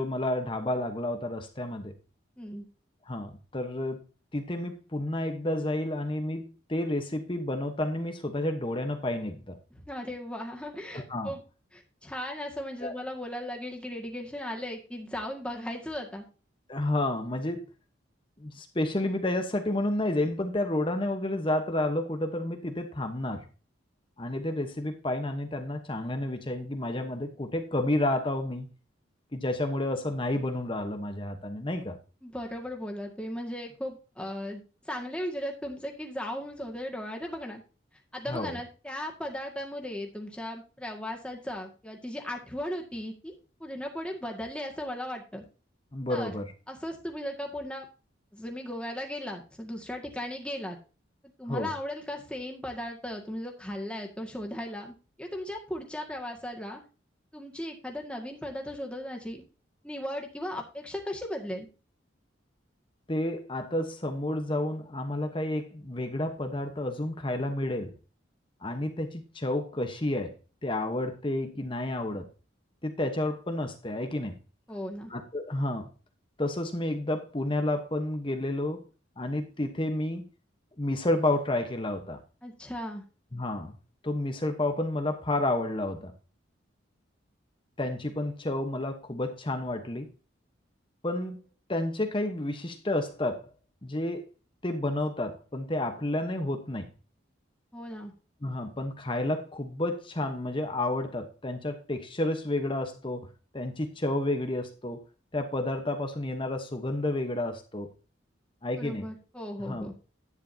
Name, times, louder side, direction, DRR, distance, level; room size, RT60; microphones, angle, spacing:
voice 1, 0.0-1.9 3.1-4.0 4.3-9.6 10.9-11.3 12.8-12.9 16.7-17.6 18.4-23.5 24.2-28.7 29.3-32.0 38.3-38.6 45.9-46.5 51.5-51.7 63.1-67.9 68.6-70.3 70.6-72.3 72.8-74.4 75.1-75.9 76.4-78.8 79.2-80.2 80.8-82.2 83.3-83.8 84.0-86.1 87.8-90.1 91.0-91.4 91.7-93.5 93.8-94.2 94.6-96.9 98.4-105.0 105.3-107.9 108.6-109.0 109.6-109.9, left 1 dB, 25° left, 6 dB, 1.0 m, -30 dB
voice 2, 9.8-11.4 11.7-16.2 32.2-37.6 38.1-43.3 43.6-45.4 46.1-46.3 46.7-47.9 48.3-50.8 51.4-56.8 57.3-59.4 59.8-61.7 74.7-75.1 82.4-83.0 97.7-98.1 108.7-110.0, left 1 dB, 5° left, 1 dB, 1.9 m, -37 dB
11.0 x 9.5 x 2.8 m, 0.34 s
head